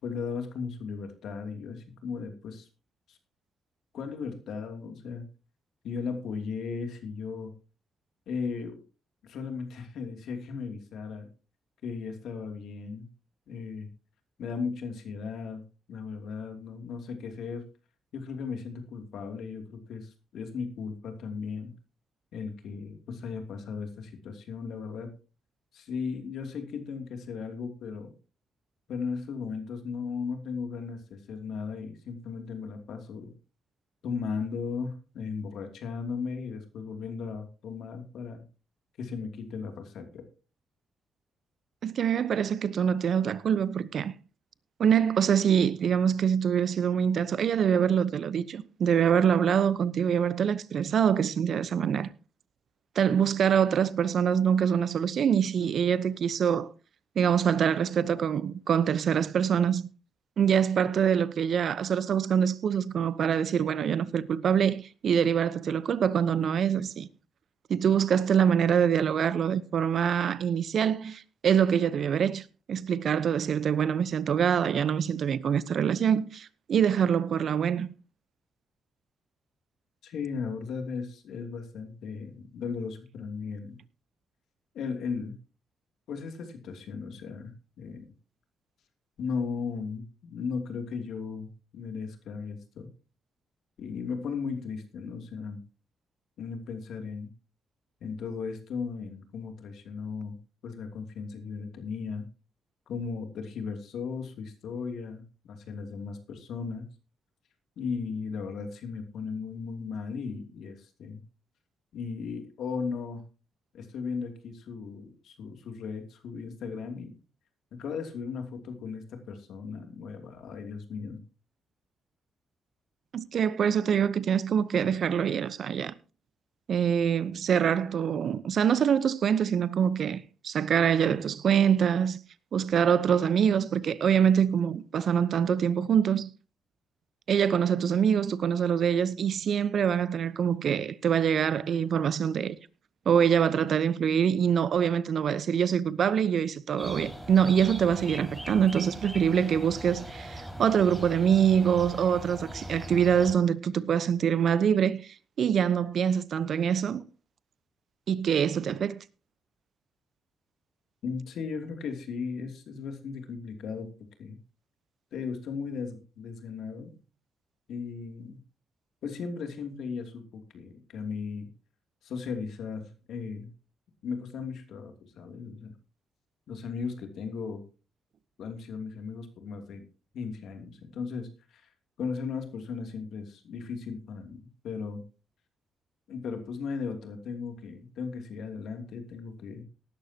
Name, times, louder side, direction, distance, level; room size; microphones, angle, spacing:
voice 1, 0.0-2.7 3.1-3.2 3.9-5.3 5.8-7.5 8.3-8.8 9.2-11.3 11.8-13.1 13.5-13.9 14.4-15.6 15.9-17.6 18.1-21.7 22.3-25.1 25.7-28.1 28.9-33.3 34.0-38.4 39.0-40.3 80.0-83.8 84.7-85.4 86.1-87.5 87.8-88.1 89.2-92.9 93.8-95.6 96.4-97.3 98.0-100.4 100.6-102.2 102.9-106.9 107.8-111.2 111.9-113.2 113.7-117.2 117.7-121.2 161.0-163.9 164.2-164.4 165.1-167.0 167.7-168.4 169.0-171.5 172.0-173.5 174.0-175.7 176.5-177.6 178.4-179.8 180.1-181.7 182.0-185.0 186.1-189.6, left 5 dB, 75° left, 2.9 m, -36 dB
voice 2, 41.8-44.1 44.8-52.1 52.9-56.7 57.2-59.9 60.4-67.1 67.7-77.9 123.1-125.9 126.7-132.2 132.5-136.3 137.3-142.6 143.1-157.0 158.1-159.0, right 8 dB, 65° right, 0.9 m, -25 dB
sound 1, 146.8-153.3, equal, 5° right, 5.3 m, -41 dB
18.0 x 11.5 x 2.9 m
supercardioid pair, 50°, 0 cm